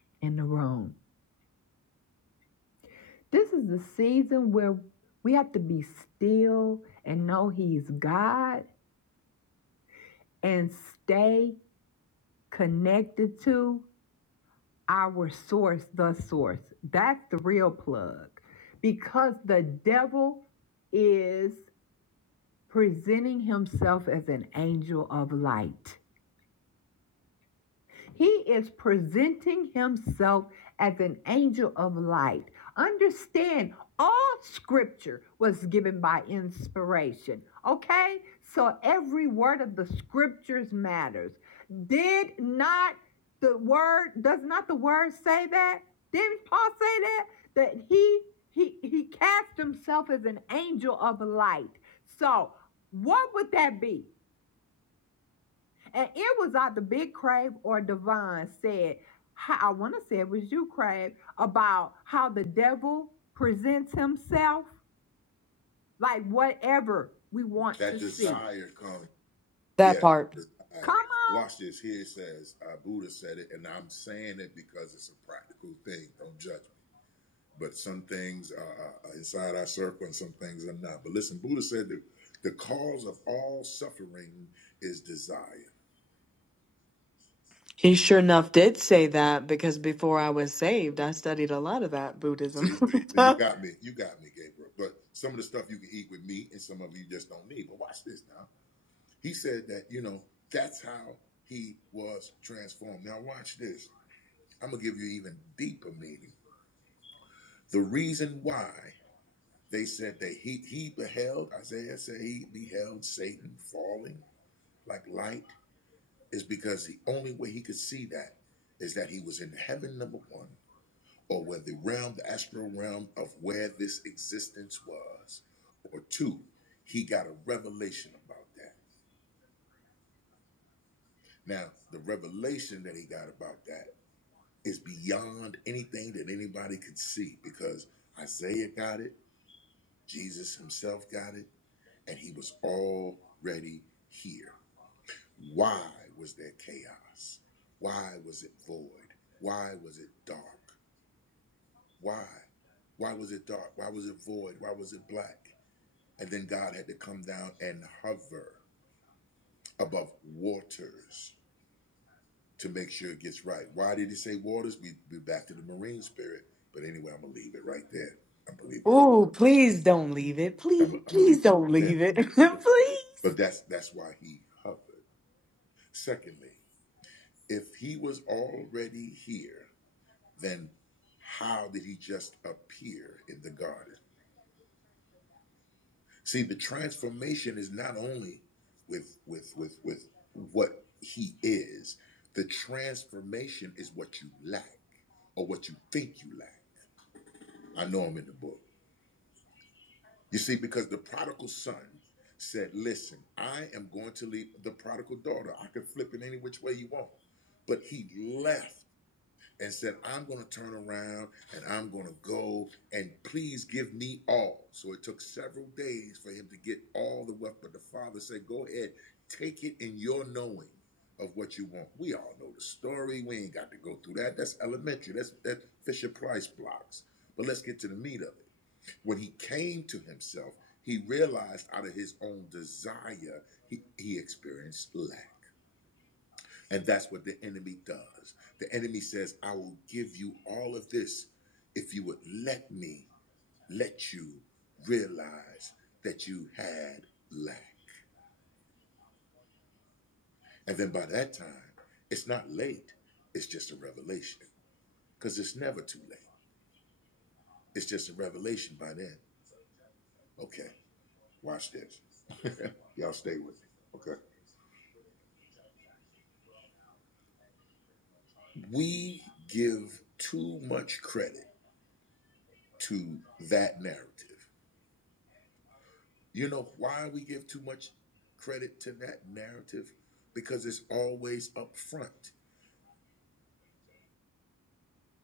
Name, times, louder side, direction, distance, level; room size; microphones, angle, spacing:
voice 1, 0.2-0.9 2.9-4.8 5.2-5.9 6.2-6.8 7.0-8.6 9.9-10.1 10.4-10.8 11.1-11.6 12.5-13.8 14.9-16.6 16.9-18.3 18.6-20.4 20.9-21.6 22.7-26.0 27.9-43.0 43.4-45.8 46.1-47.3 47.6-48.2 48.6-51.7 52.2-52.5 52.9-54.0 55.9-59.0 59.4-63.1 63.4-64.6 66.0-67.8 68.2-68.4 70.8-71.4, left 8 dB, 60° left, 0.8 m, -27 dB
voice 2, 67.6-69.1 69.8-70.1 70.4-70.5 70.7-70.9 71.3-76.6 77.5-85.7 90.9-91.1 92.5-92.8 93.1-98.5 99.2-100.2 100.5-101.1 101.5-104.2 104.6-106.6 107.0-109.2 109.7-114.3 114.9-115.6 116.3-118.3 118.8-120.8 121.1-125.4 125.9-126.4 126.9-128.7 131.2-133.9 134.6-137.8 138.1-139.1 139.5-139.6 140.1-141.4 141.9-143.8 144.1-147.4 147.8-149.1 149.4-150.6 152.0-152.5 153.0-155.5 156.2-158.6 159.8-161.3 162.6-166.4 166.7-168.1 168.5-169.0 170.2-170.3 170.8-171.4 171.8-172.2 173.2-175.0 175.9-176.5 177.0-179.7 180.4-180.7 181.2-184.0 186.1-188.4 188.9-190.7 191.0-194.7 195.1-196.6 197.1-198.6 199.6-201.9 202.4-207.1 207.7-208.7 209.4-220.7 221.2-225.6 225.9-227.0 227.4-228.3 228.8-233.4 233.7-235.4 236.3-241.2 241.7-243.2 243.7-244.4 244.8-245.7 246.0-247.0 247.3-248.3 249.0-249.1 250.4-252.8 253.3-254.4 255.2-256.4 257.5-259.2 259.5-259.6 260.4-260.8 261.4-262.0 262.3-263.5 263.9-264.2 264.7-265.1 265.6-266.0 266.5-266.9 268.4-271.5 272.7-274.3 275.7-276.0 276.3-277.9 278.4-279.8 280.3-282.1, left 3 dB, 35° left, 1.3 m, -37 dB
voice 3, 69.8-70.2 87.8-93.4 168.9-170.9 171.1-173.0, left 1 dB, ahead, 0.7 m, -22 dB
28.0 x 9.4 x 3.5 m
wide cardioid pair, 80°, 32 cm